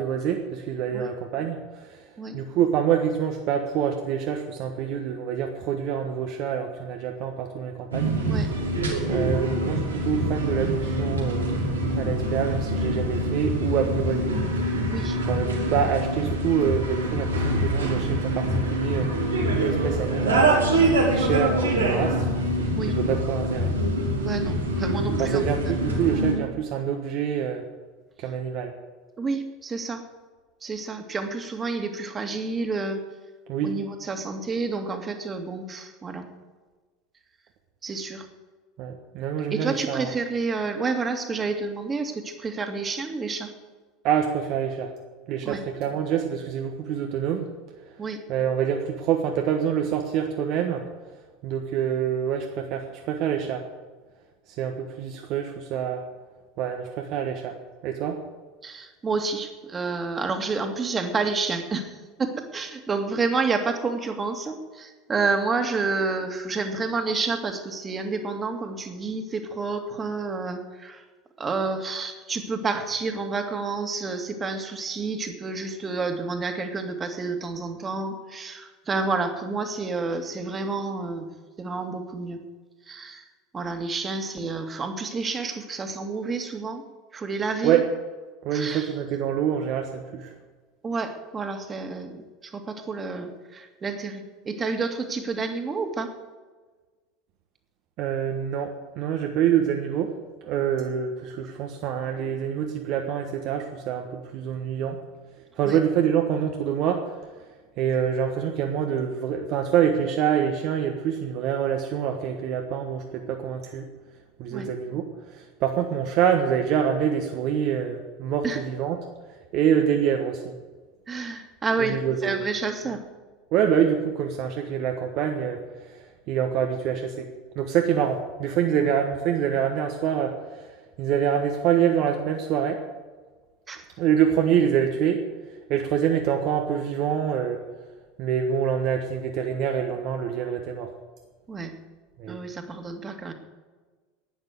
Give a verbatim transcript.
Rosé, parce qu'ils doivent aller ouais. dans la campagne. Ouais. Du coup, par moi, effectivement, je ne suis pas pour acheter des chats. Je trouve ça un peu idiot de, on va dire, produire un nouveau chat alors qu'il y en a déjà plein partout dans les campagnes. Ouais. Euh, moi, je suis plutôt fan de l'adoption euh, à la S P A, même si je ne l'ai jamais fait, ou à Apprivoisé. Oui. Enfin, je ne suis pas acheté, surtout euh, des fois, l'impression que les gens achètent en particulier euh, des espèces animales chères en race. Oui. Je ne veux pas trop l'intérêt. Ouais, non. Enfin, moi non plus. Enfin, ça devient plus, du coup, le chat devient plus un objet euh, qu'un animal. Oui, c'est ça. C'est ça. Puis en plus, souvent, il est plus fragile euh, oui. au niveau de sa santé. Donc, en fait, euh, bon, pff, voilà. C'est sûr. Ouais. Non, moi, et toi, tu préférais... Euh, ouais, voilà ce que j'allais te demander. Est-ce que tu préfères les chiens ou les chats? Ah, je préfère les chats. Les chats, ouais. très clairement. Déjà, c'est parce que c'est beaucoup plus autonome. Oui. Euh, on va dire plus propre. Enfin, t'as pas besoin de le sortir toi-même. Donc, euh, ouais, je préfère, je préfère les chats. C'est un peu plus discret. Je trouve ça... Ouais, je préfère les chats. Et toi? Moi aussi. Euh, alors, je, en plus, j'aime pas les chiens. Donc, vraiment, il n'y a pas de concurrence. Euh, moi, je, j'aime vraiment les chats parce que c'est indépendant, comme tu dis, c'est propre. Euh, euh, tu peux partir en vacances, c'est pas un souci. Tu peux juste euh, demander à quelqu'un de passer de temps en temps. Enfin, voilà, pour moi, c'est, euh, c'est vraiment, euh, c'est vraiment beaucoup mieux. Voilà, les chiens, c'est... Euh, en plus, les chiens, je trouve que ça sent mauvais souvent. Il faut les laver. Ouais. Ouais, une fois qu'ils ont été dans l'eau, en général, ça pue. Ouais, voilà, c'est... je vois pas trop le... l'intérêt. Et t'as eu d'autres types d'animaux ou pas? Euh, non, non, j'ai pas eu d'autres animaux. Euh, parce que je pense, enfin, les animaux type lapin, et cetera, je trouve ça un peu plus ennuyant. Enfin, je ouais. vois des fois des gens qui en ont autour de moi, et euh, j'ai l'impression qu'il y a moins de... Vra... Enfin, tu vois, avec les chats et les chiens, il y a plus une vraie relation, alors qu'avec les lapins, bon, je suis peut-être pas convaincu, ou les ouais. autres animaux. Par contre, mon chat nous avait déjà ramené des souris euh, mortes et vivantes et euh, des lièvres aussi. Ah oui, c'est un vrai chasseur. Ouais, bah oui, du coup, comme c'est un chat qui est de la campagne, euh, il est encore habitué à chasser. Donc, c'est ça qui est marrant. Des fois, il nous avait, une fois, il nous avait ramené un soir, euh, il nous avait ramené trois lièvres dans la même soirée. Les deux premiers, il les avait tués. Et le troisième était encore un peu vivant. Euh, mais bon, on l'a emmené à la clinique vétérinaire et le lendemain, le lièvre était mort. Ouais, mais... ah oui, ça pardonne pas quand même.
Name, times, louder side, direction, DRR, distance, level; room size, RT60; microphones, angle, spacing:
voice 1, 0.0-1.6 2.3-8.1 9.1-11.5 11.9-14.3 15.3-19.1 19.5-20.8 21.1-22.3 22.9-23.7 25.2-27.6 28.2-28.7 33.5-33.7 38.8-40.1 44.0-44.9 45.3-47.5 48.3-50.8 51.4-53.7 54.6-56.0 56.6-57.6 57.8-58.2 87.6-87.8 88.4-90.3 98.0-100.1 100.4-105.0 105.6-107.0 107.8-113.8 114.4-115.0 115.4-119.0 119.5-120.5 121.8-122.4 123.5-125.6 126.3-127.3 127.6-130.7 131.0-132.8 134.0-135.2 135.7-137.6 138.2-140.9 142.2-142.4, right 8 dB, 55° right, 4 dB, 1.3 m, -26 dB
sound 1, 7.9-26.3, right 1 dB, 85° right, 3.1 m, -25 dB
voice 2, 24.2-25.7 29.2-30.0 30.6-33.0 33.6-36.3 37.8-38.3 39.5-43.5 45.4-45.6 48.0-48.2 58.6-71.0 71.4-81.3 81.6-82.4 82.9-83.2 83.5-86.8 87.1-87.8 88.5-88.9 90.8-96.1 105.6-105.8 114.5-114.7 118.4-118.6 121.1-123.0 133.7-133.8 141.5-141.7 142.3-143.3, right 4 dB, 25° right, 5 dB, 2.1 m, -29 dB
12.0 x 9.7 x 8.2 m, 1.4 s
figure-of-eight pair, 75°, 0 cm